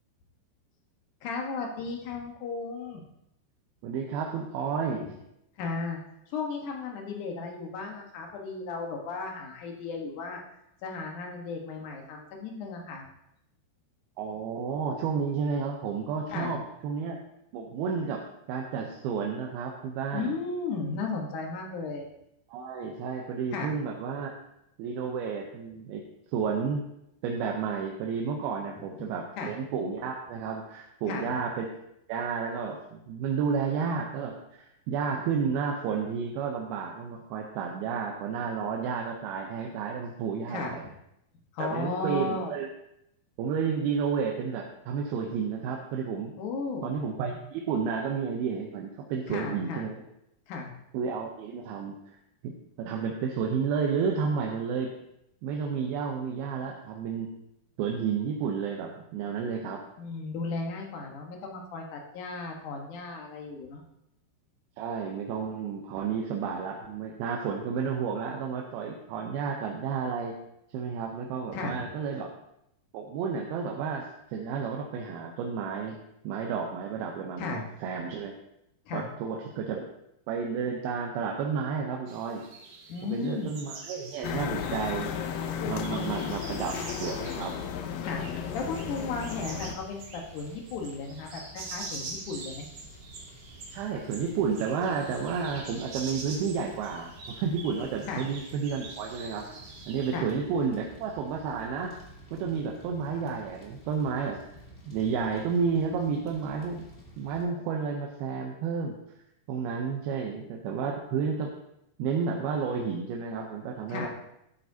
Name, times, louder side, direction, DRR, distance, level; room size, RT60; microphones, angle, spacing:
voice 1, 1.2-3.1 5.6-6.0 6.3-10.4 10.8-13.1 16.3-16.5 20.1-22.1 23.5-23.7 29.4-29.5 31.1-31.3 40.5-40.8 41.5-42.5 46.4-46.9 49.3-49.9 50.5-50.7 60.0-63.8 71.5-71.8 77.4-77.6 78.9-79.1 82.9-83.5 88.0-88.2 88.5-92.7 98.1-98.2 100.1-100.3 113.9-114.1, left 4 dB, 60° left, 1 dB, 2.4 m, -35 dB
voice 2, 3.8-5.1 14.2-17.2 17.5-18.2 18.5-20.3 22.5-24.3 24.8-26.0 26.3-26.8 27.2-31.7 32.1-40.8 41.6-42.7 43.4-46.3 46.8-50.0 50.9-52.0 52.4-52.5 52.8-54.9 55.4-57.3 57.8-59.8 64.8-70.3 70.7-72.3 72.9-76.0 76.2-78.3 78.9-79.8 80.3-82.4 83.0-85.2 85.7-86.7 87.0-87.5 93.7-99.5 99.9-101.9 102.3-104.4 104.9-106.8 107.2-108.9 109.5-111.5 112.0-114.1, right 6 dB, 75° right, 0 dB, 2.6 m, -31 dB
sound 1, 82.1-100.2, right 3 dB, 60° right, 2.9 m, -45 dB
sound 2, 84.2-89.8, left 8 dB, 85° left, 1.9 m, -34 dB
Fire, 89.4-107.4, right 1 dB, 45° left, 0.7 m, -51 dB
13.0 x 9.0 x 2.8 m, 0.81 s
omnidirectional pair, 4.7 m